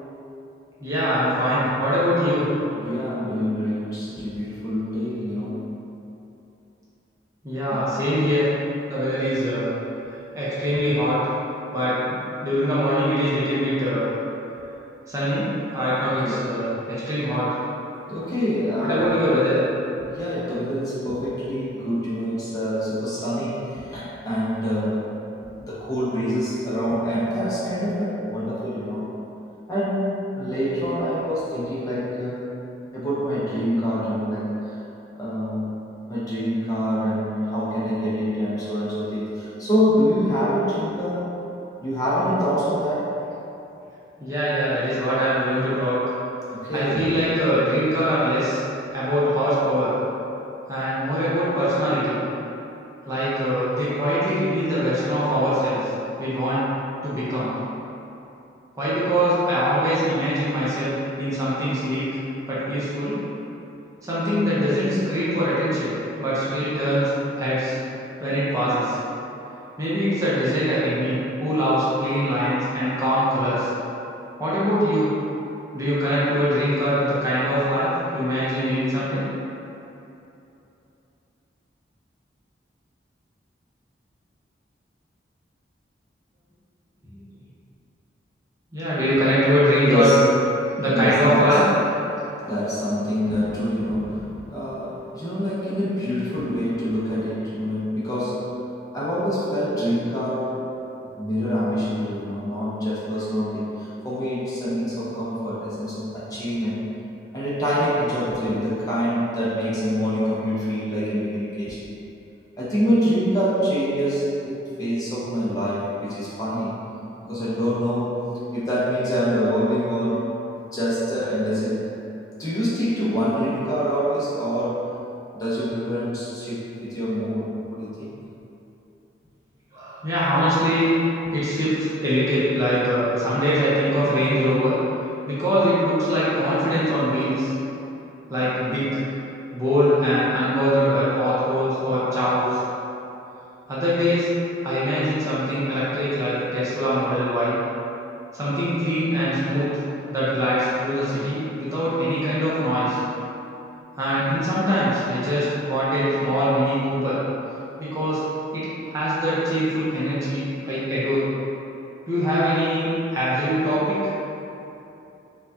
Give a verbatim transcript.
Yeah, I'm fine. What about you? Yeah, I'm doing great. It's such a beautiful day, you know. Yeah, same here. The weather is uh, extremely hot, but during the morning it is little bit uh, sunny. Right now it's Okay. uh, extreme hot. Okay, What uh, about your weather? yeah, the weather is perfectly good, you know. It's uh, super sunny and uh, the cool breezes around, and that's kind of like wonderful, you know. And later on, I was thinking like uh, about my dream car, you know, like uh, my dream car and how can I get it and so and so things. So, do you have a dream car? Do you have any thoughts on that? Yeah, yeah, that is what I'm going to talk. I Okay. feel like a dream car are less about horsepower and more about personality. Like uh, they quietly reveal the version of ourselves we want to become. Why? Because I always imagine myself in something sleek but peaceful, something that doesn't scream for attention but still turns heads when it passes. Maybe it's a designer in me who loves clean lines and calm colors. What about you? Do you connect your dream car to the kind of life you imagine living someday? Yeah, do you connect your dream car Yes, to the yes, kind of that's life? that's something uh, true, you know. Uh, you know, like in a beautiful way to look at it, you know, because I've always felt dream car mirror ambition too, you know, not just personality. For me, it's a mix of comfort, a sense of achievement, and a tiny pinch of thrill, the kind that makes a morning commute feel like a mini vacation. I think my dream car changes with phases of my life, which is funny because I don't know if that means I'm evolving or just uh, destiny. Do you stick to one dream car always, or does your preference shift with your mood? What do you think? Yeah, honestly, it shifts a little. Like uh, some days I think of Range Rover because it looks like confidence on wheels, like big, bold, and unbothered by potholes or chows. Other days, I imagine something electric like Tesla Model Y, something clean and smooth that glides through the city without any kind of noise. And in sometimes, I just want a small Mini Cooper because it has that cheerful energy I adore. Do you have any absolute topic?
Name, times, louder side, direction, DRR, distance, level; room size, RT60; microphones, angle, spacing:
voice 1, 0.8-2.5 7.4-8.5 8.9-9.7 10.3-11.2 11.7-12.0 12.4-14.1 15.1-17.5 18.8-19.6 44.2-46.0 46.7-48.6 48.9-49.9 50.7-52.2 53.1-55.9 56.2-56.7 57.0-57.5 58.8-62.1 62.5-63.2 64.0-67.1 67.4-67.8 68.2-69.0 69.8-73.7 74.4-75.1 75.7-79.2 87.1-87.2 88.7-90.3 90.8-91.6 129.7-130.9 131.3-134.8 135.3-137.5 138.3-139.0 139.5-142.6 143.7-144.3 144.6-147.6 148.3-149.8 150.1-153.0 154.0-157.2 157.8-158.2 158.5-161.3 162.1-163.9, equal, 20° right, -10 dB, 0.7 m, -22 dB
voice 2, 2.7-5.7 7.7-7.9 16.2-16.5 18.1-19.6 20.1-25.1 25.6-29.1 29.7-32.5 32.9-34.5 35.1-35.8 36.0-41.3 41.8-43.2 46.5-47.8 89.8-90.2 90.9-91.6 92.4-98.6 98.9-100.7 101.1-106.8 107.3-111.9 112.6-116.8 117.2-118.3 118.5-120.3 120.7-121.9 122.4-124.9 125.3-128.2, equal, 20° left, -10 dB, 0.7 m, -25 dB
4.5 x 2.4 x 2.6 m, 2.9 s
head